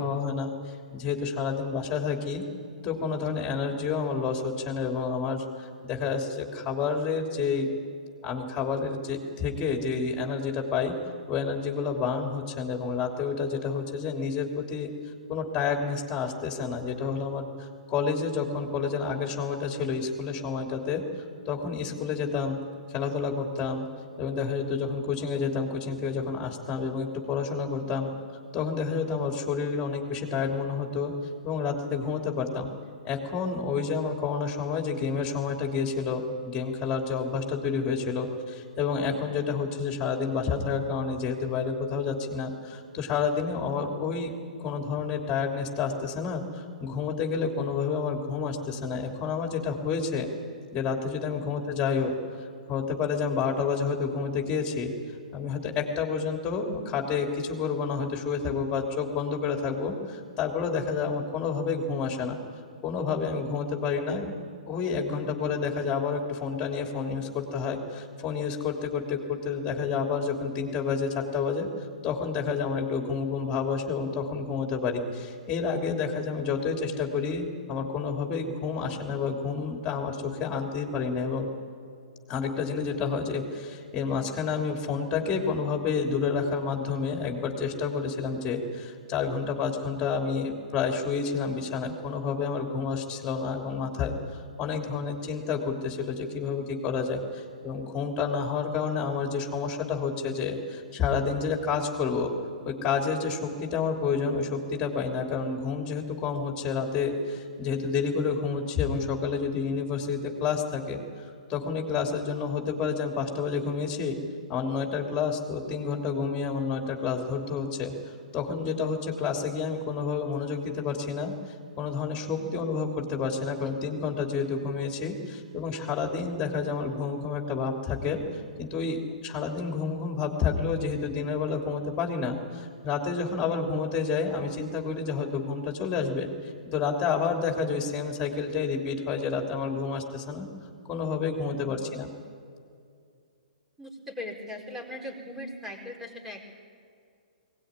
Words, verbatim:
খাওয়া হয় না। যেহেতু সারাদিন বাসায় থাকি, তো কোনো ধরনের এনার্জিও আমার লস হচ্ছে না এবং আমার দেখা যাচ্ছে যে খাবারের যেই আমি খাবারের যে থেকে যেই এনার্জিটা পাই, ওই এনার্জিগুলো বার্ন হচ্ছে না এবং রাতে ওইটা যেটা হচ্ছে যে নিজের প্রতি কোনো টায়ার্ডনেসটা আসতেছে না। যেটা হলো আমার কলেজে যখন কলেজের আগের সময়টা ছিল স্কুলের সময়টাতে, তখন স্কুলে যেতাম, খেলাধুলা করতাম এবং দেখা যেত যখন কোচিংয়ে যেতাম, কোচিং থেকে যখন আসতাম এবং একটু পড়াশোনা করতাম, তখন দেখা যেত আমার শরীর অনেক বেশি টায়ার্ড মনে হতো এবং রাত্রে ঘুমোতে পারতাম। এখন ওই যে আমার করোনার সময় যে গেমের সময়টা গিয়েছিল, গেম খেলার যে অভ্যাসটা তৈরি হয়েছিল এবং এখন যেটা হচ্ছে যে সারাদিন বাসায় থাকার কারণে যেহেতু বাইরে কোথাও যাচ্ছি না, তো সারাদিনে আমার ওই কোনো ধরনের টায়ার্ডনেসটা আসতেছে না। ঘুমোতে গেলে কোনোভাবে আমার ঘুম আসতেছে না। এখন আমার যেটা হয়েছে যে রাতে যদি আমি ঘুমোতে যাইও, হতে পারে যে আমি বারোটা বাজে হয়তো ঘুমোতে গিয়েছি। আমি হয়তো একটা পর্যন্ত খাটে কিছু করব না, হয়তো শুয়ে থাকবো বা চোখ বন্ধ করে থাকবো। তারপরেও দেখা যায় আমার কোনোভাবেই ঘুম আসে না। কোনোভাবে আমি ঘুমোতে পারি না। ওই এক ঘন্টা পরে দেখা যায় আবার একটু ফোনটা নিয়ে ফোন ইউজ করতে হয়। ফোন ইউজ করতে, করতে, করতে দেখা যায় আবার যখন তিনটা বাজে, চারটা বাজে, তখন দেখা যায় আমার একটু ঘুম, ঘুম ভাব আসে এবং তখন ঘুমোতে পারি। এর আগে দেখা যায় আমি যতই চেষ্টা করি, আমার কোনোভাবেই ঘুম আসে না বা ঘুমটা আমার চোখে আনতেই পারি না এবং আরেকটা জিনিস যেটা হয় যে এর মাঝখানে আমি ফোনটাকে কোনোভাবে দূরে রাখার মাধ্যমে একবার চেষ্টা করেছিলাম যে চার ঘন্টা পাঁচ ঘন্টা আমি প্রায় শুয়েছিলাম বিছানায়। কোনোভাবে আমার ঘুম আসছিল না এবং মাথায় অনেক ধরনের চিন্তা ঘুরতেছিল যে কীভাবে কী করা যায় এবং ঘুমটা না হওয়ার কারণে আমার যে সমস্যাটা হচ্ছে যে সারাদিন যে কাজ করব, ওই কাজের যে শক্তিটা আমার প্রয়োজন, ওই শক্তিটা পাই না। কারণ ঘুম যেহেতু কম হচ্ছে, রাতে যেহেতু দেরি করে ঘুমোচ্ছি এবং সকালে যদি ইউনিভার্সিটিতে ক্লাস থাকে, তখন এই ক্লাসের জন্য হতে পারে যে আমি পাঁচটা বাজে ঘুমিয়েছি, আমার নয়টার ক্লাস, তো তিন ঘন্টা ঘুমিয়ে আমার নয়টার ক্লাস ধরতে হচ্ছে। তখন যেটা হচ্ছে ক্লাসে গিয়ে আমি কোনোভাবে মনোযোগ দিতে পারছি না, কোনো ধরনের শক্তি অনুভব করতে পারছি না, কারণ তিন ঘন্টা যেহেতু ঘুমিয়েছি এবং সারাদিন দেখা যায় আমার ঘুম ঘুম একটা ভাব থাকে। কিন্তু ওই সারাদিন ঘুম ঘুম ভাব থাকলেও যেহেতু দিনের বেলা ঘুমোতে পারি না, রাতে যখন আবার ঘুমোতে যাই আমি চিন্তা করি যে হয়তো ঘুমটা চলে আসবে, তো রাতে আবার দেখা যায় ওই সেম সাইকেলটাই রিপিট হয় যে রাতে আমার ঘুম আসতেছে না, কোনোভাবেই ঘুমোতে পারছি না। বুঝতে পেরেছি। আসলে আপনার যে ঘুমের সাইকেলটা সেটা এক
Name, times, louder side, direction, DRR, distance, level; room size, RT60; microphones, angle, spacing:
voice 1, 0.0-2.4 2.8-7.7 8.2-10.9 11.3-14.9 15.3-21.0 21.4-22.6 22.9-23.9 24.2-28.1 28.5-31.1 31.4-32.7 33.0-44.3 44.6-50.3 50.7-52.2 52.7-54.9 55.3-62.4 62.8-64.3 64.7-81.5 82.3-102.3 102.6-111.0 111.5-114.2 114.5-117.9 118.3-121.3 121.8-128.2 128.6-140.5 140.9-142.1, left 5 dB, 20° left, 2 dB, 3.2 m, -29 dB
voice 2, 143.8-146.4, left 1 dB, 5° right, 2 dB, 4.5 m, -41 dB
21.5 x 18.5 x 9.7 m, 2.3 s
hypercardioid pair, 125°, 4 cm